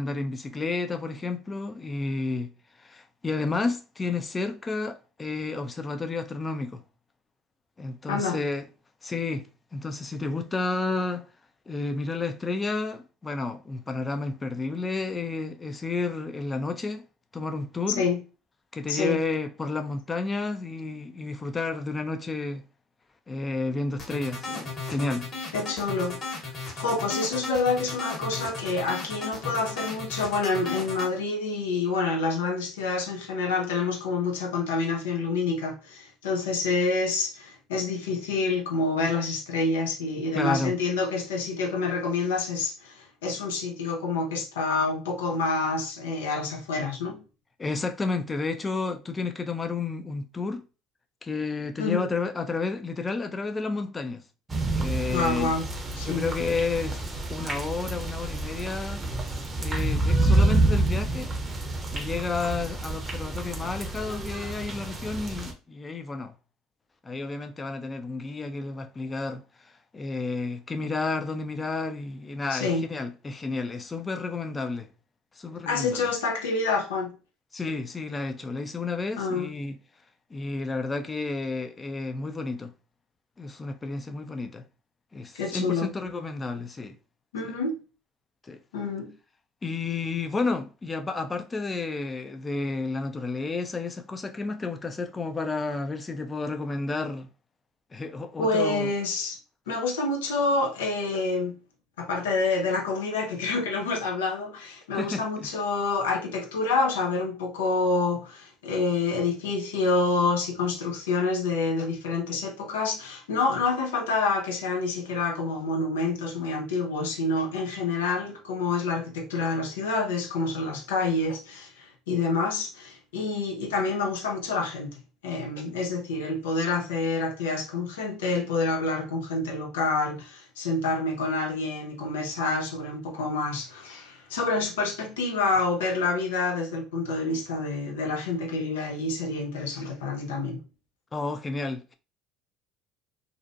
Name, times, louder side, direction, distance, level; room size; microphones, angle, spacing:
voice 1, 0.0-2.5 2.8-6.8 7.8-8.6 9.0-11.3 11.7-17.1 17.3-18.1 18.7-22.6 23.3-25.3 40.3-40.8 47.6-50.6 51.2-54.2 54.7-55.5 56.0-59.0 59.6-61.3 61.9-66.3 67.0-74.9 75.4-76.1 77.5-79.8 80.3-82.7 83.4-84.6 85.1-87.0 87.4-87.5 88.4-88.6 89.6-97.3 97.9-98.9 104.9-105.5 141.1-141.9, left 3 dB, 25° left, 0.3 m, -31 dB
voice 2, 8.1-8.4 18.0-18.2 18.9-19.2 25.5-26.2 26.8-47.2 51.8-52.1 55.1-55.6 56.0-56.3 72.5-72.9 75.7-77.1 79.2-79.5 85.4-85.9 87.3-87.8 88.7-89.2 98.4-99.4 99.7-101.6 102.0-140.6, left 3 dB, 85° left, 0.5 m, -27 dB
sound 1, 24.0-31.1, left 4 dB, 45° left, 1.2 m, -35 dB
sound 2, 54.5-65.5, right 2 dB, 25° right, 0.6 m, -28 dB
2.5 x 2.1 x 2.5 m
hypercardioid pair, 70°, 0 cm